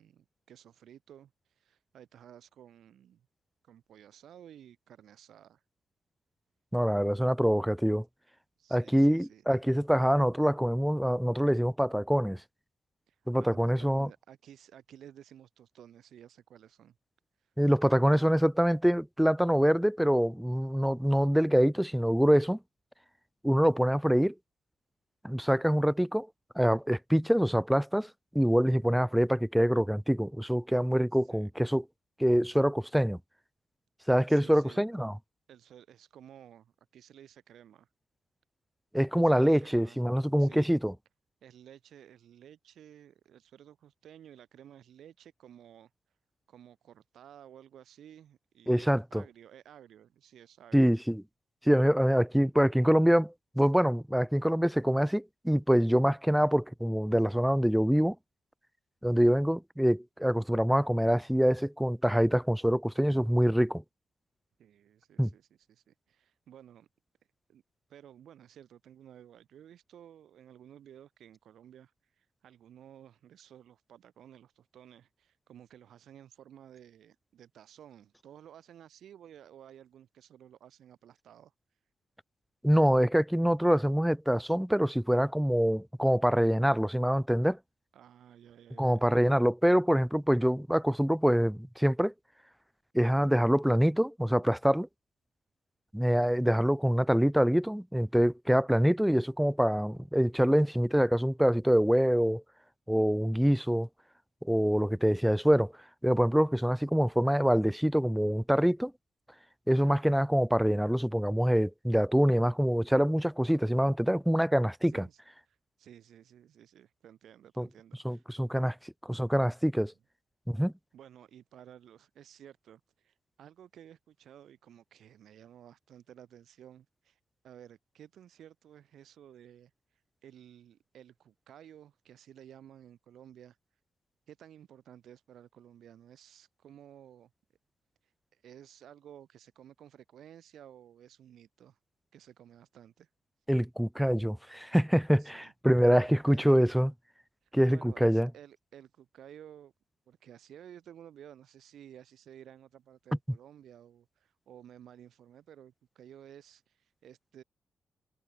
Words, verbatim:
queso frito, hay tajadas con, con pollo asado y carne asada. No, la verdad suena provocativo. Sí, sí, Aquí, sí. aquí esa tajada nosotros la comemos, a- nosotros le decimos patacones. Los Ah, patacones son, patacones. Aquí, s- aquí les decimos tostones y ya sé cuáles son. eh, los patacones son exactamente plátano verde, pero mm, no, no delgadito, sino grueso. Uno lo pone a freír, sacas un ratico, eh, espichas, o sea, aplastas y vuelves y pones a freír para que quede crocantico. Eso queda muy rico con Sí, queso, que suero costeño. ¿Sabes qué es el sí, suero sí. costeño? No. El suel- es como, aquí se le dice crema. Es como la Suero leche, crema. si mal no es como un Sí, quesito. es leche, es leche, el suero costeño y la crema es leche como, como cortada o algo así. Y Exacto. agrio, es agrio, sí, es agrio. Sí, sí. Sí, a mí- a mí aquí, pues aquí en Colombia, pues bueno, aquí en Colombia se come así y pues yo más que nada porque como de la zona donde yo vivo, donde yo vengo, eh, acostumbramos a comer así a veces con tajaditas con suero costeño, eso es muy rico. Sí, sí, Mm. sí, sí, sí, sí. Bueno, pero bueno, es cierto, tengo una duda. Yo he visto en algunos videos que en Colombia algunos de esos, los patacones, los tostones, como que los hacen en forma de, de tazón. ¿Todos lo hacen así o hay, o hay algunos que solo lo hacen aplastados? No, es que aquí nosotros lo hacemos de tazón, pero si fuera como, como para rellenarlo, ¿sí me va a entender? Ah, ya, ya, ya, Como ya. para rellenarlo. Pero, por ejemplo, pues yo acostumbro pues siempre es a dejarlo planito, o sea, aplastarlo, eh, dejarlo con una tablita o alguito, entonces queda planito y eso es como para echarle encimita si acaso un pedacito de huevo o un guiso o lo que te decía de suero. Pero por ejemplo los que son así como en forma de baldecito, como un tarrito, eso más que nada como para rellenarlo, supongamos, de, de atún y demás, como echarle muchas cositas, ¿sí me va a entender? Como una Sí, canastica. sí, sí, sí, sí, sí, te entiendo, te Son, entiendo. son, son, canas- son canasticas. Ujú. Bueno, y para los, es cierto, algo que he escuchado y como que me llama bastante la atención. A ver, ¿qué tan cierto es eso de el, el cucayo, que así le llaman en Colombia? ¿Qué tan importante es para el colombiano? ¿Es como, es algo que se come con frecuencia o es un mito que se come bastante? El cucayo. Sí. Primera vez que escucho eso. ¿Qué es el Bueno, es cucaya? el, el cucayo, porque así yo tengo unos videos, no sé si así se dirá en otra parte de Colombia o, o me malinformé, pero el cucayo es este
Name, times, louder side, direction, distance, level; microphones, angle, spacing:
voice 1, 0.0-3.3 3.6-5.6 8.6-9.4 13.1-17.0 17.4-17.5 31.2-31.5 34.3-34.9 35.5-37.9 39.2-40.0 40.4-40.7 41.4-45.9 46.5-50.9 64.6-66.9 67.5-67.6 67.9-81.5 87.9-89.2 114.9-115.2 115.5-118.2 120.9-133.6 134.3-137.3 138.0-141.8 142.1-143.1 145.2-145.5 145.8-146.5 147.4-149.7 150.1-157.4, right 10 dB, 70° right, 4.1 m, -54 dB
voice 2, 6.7-8.0 8.7-12.4 13.3-14.1 17.6-22.6 23.4-24.3 25.2-26.3 26.6-28.1 28.3-31.8 32.2-33.2 34.1-35.1 38.9-40.9 48.7-49.2 50.7-51.2 51.6-58.2 59.0-63.8 65.2-65.3 82.6-87.6 88.8-92.1 92.9-94.9 95.9-102.4 102.9-103.9 104.4-105.7 106.0-108.9 109.7-115.1 117.6-117.7 118.0-118.7 119.0-119.9 120.5-120.7 143.5-146.9 147.5-148.3, equal, ahead, 0.3 m, -25 dB
wide cardioid pair, 150°, 0 cm